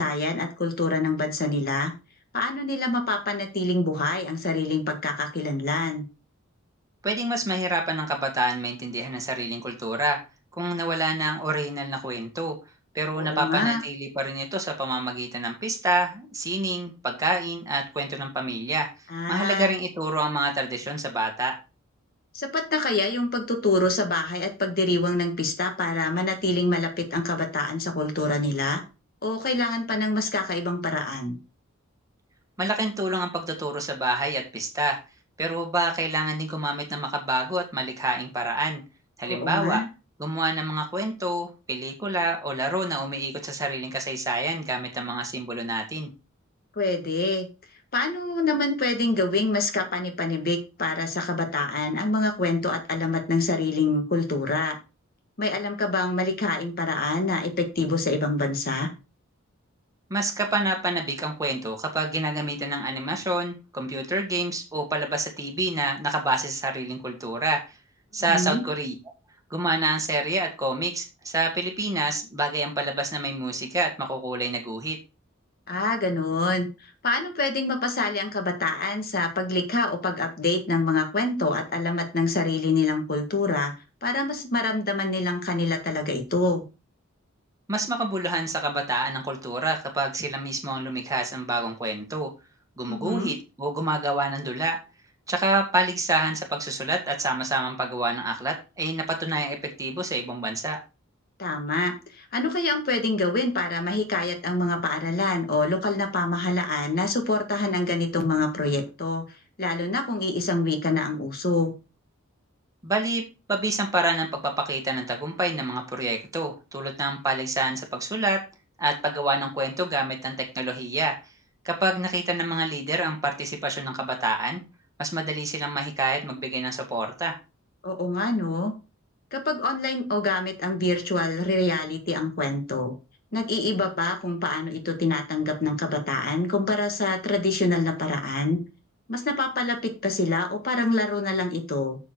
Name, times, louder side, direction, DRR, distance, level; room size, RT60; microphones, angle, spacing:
voice 1, 0.0-1.9 2.3-6.0 13.2-13.8 19.1-19.7 22.3-28.8 29.2-31.4 39.3-39.9 46.8-47.5 47.9-54.8 55.4-58.9 68.3-68.6 75.7-83.7 84.0-86.6 92.9-93.3 101.4-109.2 109.6-111.7 127.8-128.7 129.3-132.9 133.3-138.6 139.1-142.0, left 2 dB, 50° left, 6 dB, 1.7 m, -26 dB
voice 2, 7.0-10.2 10.6-12.5 12.9-18.9 19.3-21.5 32.6-35.0 35.4-38.8 39.2-39.8 40.2-46.1 60.1-67.6 68.1-68.9 69.5-75.0 87.7-92.3 92.8-94.8 95.3-100.8 112.8-113.2 113.5-118.4 118.8-121.2 121.6-124.6 125.0-127.4, right 2 dB, 15° right, 3 dB, 1.8 m, -27 dB
7.1 x 6.9 x 4.5 m, 0.29 s
head